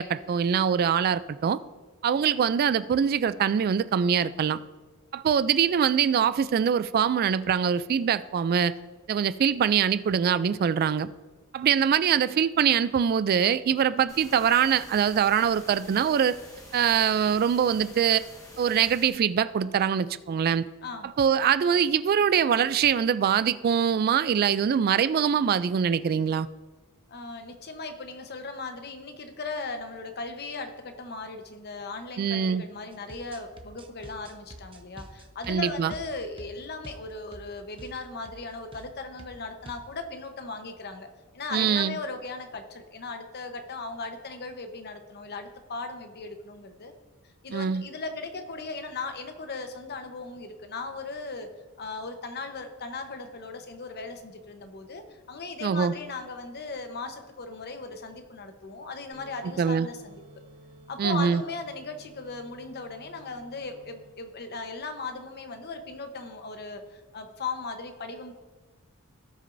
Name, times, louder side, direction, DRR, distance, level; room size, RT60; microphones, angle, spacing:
voice 1, 0.0-1.6 2.0-4.6 5.1-8.7 9.1-11.1 11.5-16.4 16.7-18.2 18.6-20.7 21.2-26.5 32.2-32.6 35.5-35.9 41.5-42.0 47.5-47.8 55.6-55.9 59.6-59.9 61.0-61.4, right 7 dB, 45° right, 15 dB, 0.3 m, -23 dB
sound 1, 14.1-19.1, left 1 dB, 15° left, 1.4 m, -48 dB
voice 2, 27.1-41.1 41.3-46.9 47.4-51.5 51.8-60.2 60.9-68.3, left 3 dB, 50° left, 6 dB, 1.0 m, -37 dB
sound 2, 32.9-37.5 37.8-38.0 38.3-38.5 38.7-38.9 39.2-39.9, right 1 dB, 25° right, 0.8 m, -46 dB
sound 3, 59.1-64.1, right 1 dB, 85° right, 3.3 m, -53 dB
18.0 x 6.2 x 2.6 m, 1.3 s
head